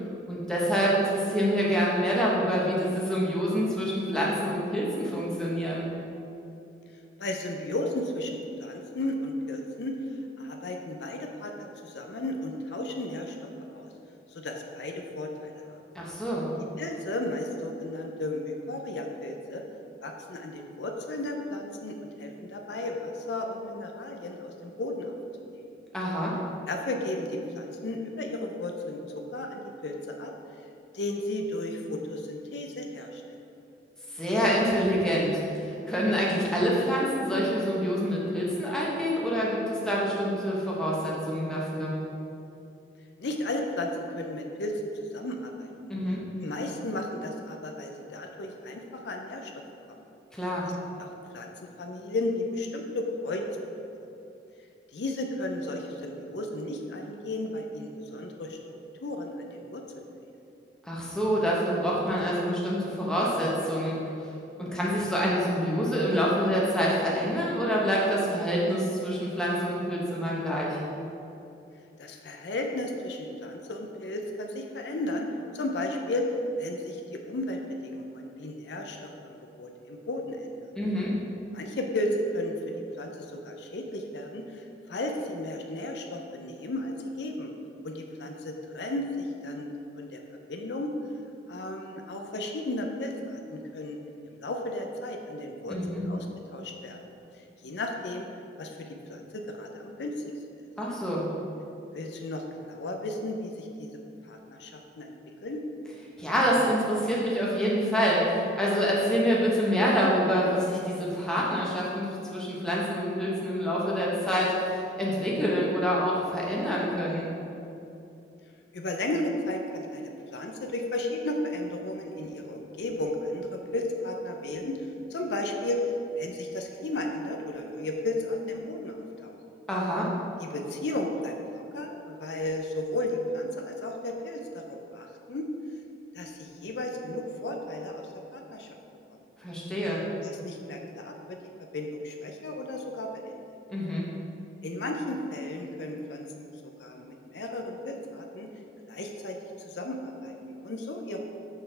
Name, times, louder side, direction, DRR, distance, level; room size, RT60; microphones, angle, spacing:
voice 1, 0.0-5.9 15.9-16.5 25.9-26.3 34.1-41.9 45.9-46.2 50.3-50.7 60.8-64.0 64.6-70.8 80.7-81.1 95.7-96.0 100.8-101.3 106.2-117.3 129.7-130.1 139.4-140.0 143.7-144.0, equal, 5° left, -5 dB, 1.0 m, -27 dB
voice 2, 7.2-10.0 10.4-13.9 14.3-15.8 16.8-19.6 20.0-25.1 25.4-25.6 26.7-30.3 30.9-33.2 43.2-44.8 45.1-45.9 46.4-49.5 50.0-50.1 51.0-51.1 51.3-53.4 53.7-53.8 54.9-60.1 72.0-75.3 75.5-76.3 76.6-80.6 81.5-82.6 82.9-87.5 87.8-89.7 90.0-90.2 90.5-90.9 91.5-94.0 94.3-96.3 96.5-97.0 97.6-98.3 98.6-100.1 101.9-105.1 105.4-105.6 118.7-124.8 125.1-125.9 126.2-129.4 130.4-135.5 136.1-138.0 138.3-138.7 140.2-141.4 141.7-143.4 144.6-146.5 146.8-148.5 148.9-149.4 149.6-151.2, left 1 dB, 75° left, 3 dB, 0.5 m, -34 dB
6.4 x 5.6 x 3.3 m, 2.8 s
head